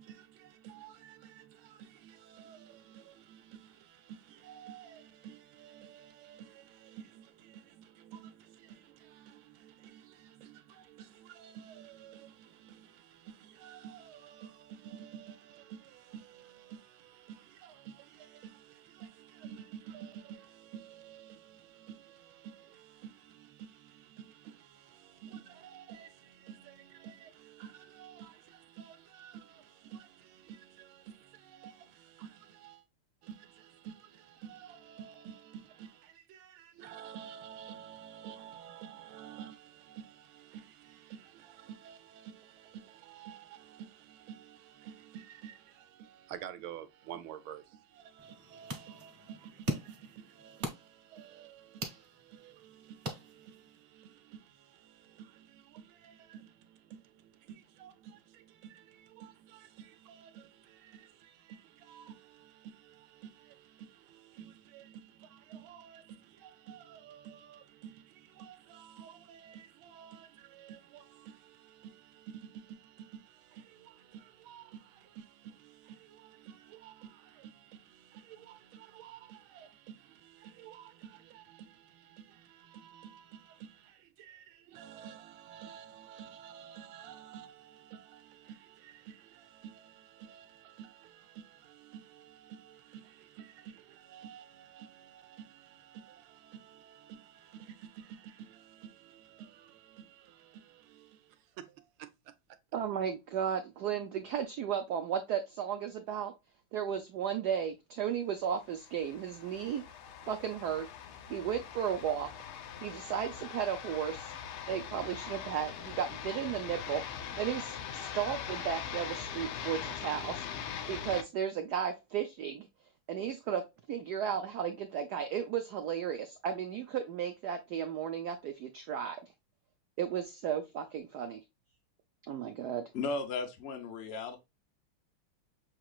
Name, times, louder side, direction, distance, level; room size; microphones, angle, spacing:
voice 1, 0.0-32.9 33.2-102.3, right 9 dB, 75° right, 1.4 m, -51 dB
sound 1, 48.2-53.8, equal, 40° right, 1.1 m, -42 dB
voice 2, 102.7-106.3 106.7-109.8 110.3-110.9 111.3-112.3 112.8-114.3 114.7-117.0 117.4-120.6 120.9-122.7 123.1-123.6 123.9-129.2 130.0-131.4 132.3-132.9, right 8 dB, 90° right, 0.8 m, -34 dB
sound 2, 108.7-121.2, left 8 dB, 80° left, 1.5 m, -42 dB
voice 3, 132.9-134.4, left 3 dB, 55° left, 0.7 m, -35 dB
6.6 x 3.0 x 2.3 m
omnidirectional pair, 2.4 m